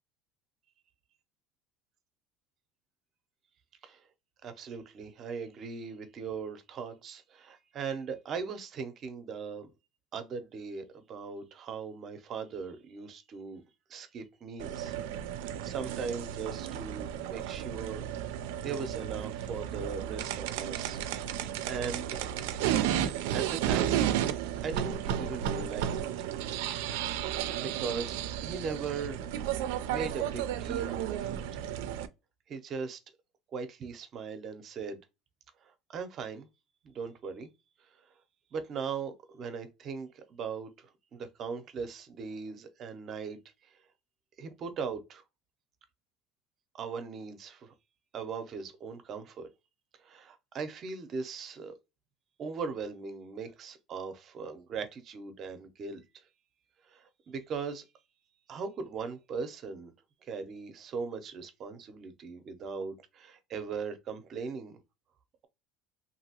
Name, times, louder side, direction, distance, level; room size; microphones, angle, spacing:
voice 1, 4.4-9.7 10.1-13.6 13.9-15.0 15.4-21.0 21.6-22.2 23.3-24.0 24.6-26.1 27.6-29.2 29.9-31.6 32.5-33.0 33.5-35.0 35.6-36.5 36.8-37.5 38.5-43.4 44.4-45.2 46.7-47.7 48.1-49.5 50.0-51.8 52.4-56.0 56.9-57.8 58.5-59.9 60.3-64.8, right 5 dB, 40° right, 0.6 m, -39 dB
sound 1, 14.6-32.1, right 10 dB, 85° right, 0.4 m, -33 dB
2.8 x 2.6 x 2.8 m
supercardioid pair, 130°, 0 cm